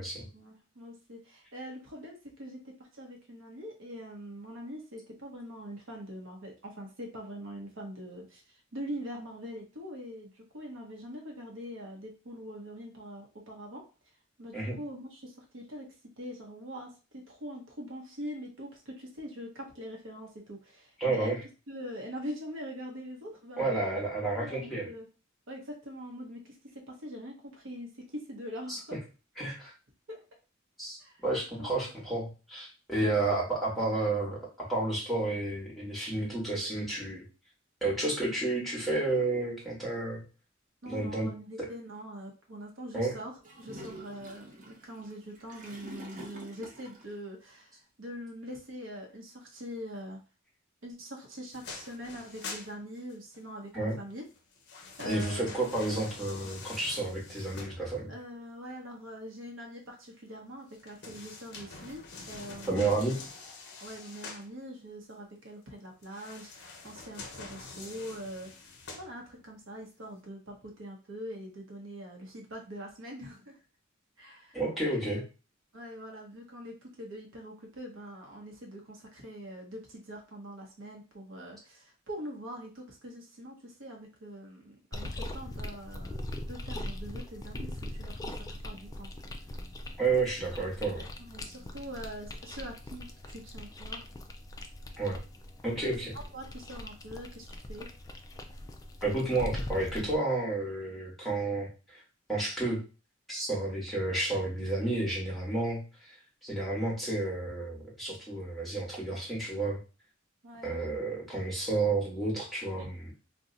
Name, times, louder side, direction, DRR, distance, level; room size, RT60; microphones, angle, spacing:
voice 1, 0.3-8.4 8.7-13.9 14.4-21.4 21.7-24.0 24.4-25.0 25.5-29.0 30.1-30.2 31.0-31.2 31.6-31.7 40.8-43.3 43.6-50.2 50.8-54.2 55.0-55.6 58.1-63.1 63.8-68.5 69.0-73.6 74.2-74.6 75.7-89.1 91.3-94.0 95.8-95.9 96.3-97.9 110.4-110.8 112.8-112.9, equal, 70° right, 1 dB, 0.9 m, -43 dB
voice 2, 21.0-21.4 23.6-24.9 28.7-29.0 29.4-29.7 30.8-37.2 37.8-40.2 40.9-41.3 41.6-41.7 42.9-43.2 53.7-54.0 55.0-58.1 62.7-63.2 74.5-75.2 90.0-91.1 95.0-95.2 95.6-96.1 99.0-102.0 102.3-102.8 103.3-106.1 106.4-109.8 110.6-113.1, right 2 dB, ahead, -6 dB, 1.3 m, -31 dB
Gurgling / Toilet flush, 43.4-47.2, equal, 40° right, 0.7 m, -47 dB
sound 1, 51.5-53.4 54.3-58.2 60.7-64.5 66.0-69.5 70.0-70.1, left 4 dB, 60° left, 0.6 m, -46 dB
sound 2, 84.9-100.2, left 1 dB, 20° left, 0.3 m, -41 dB
2.6 x 2.2 x 3.8 m, 0.32 s
head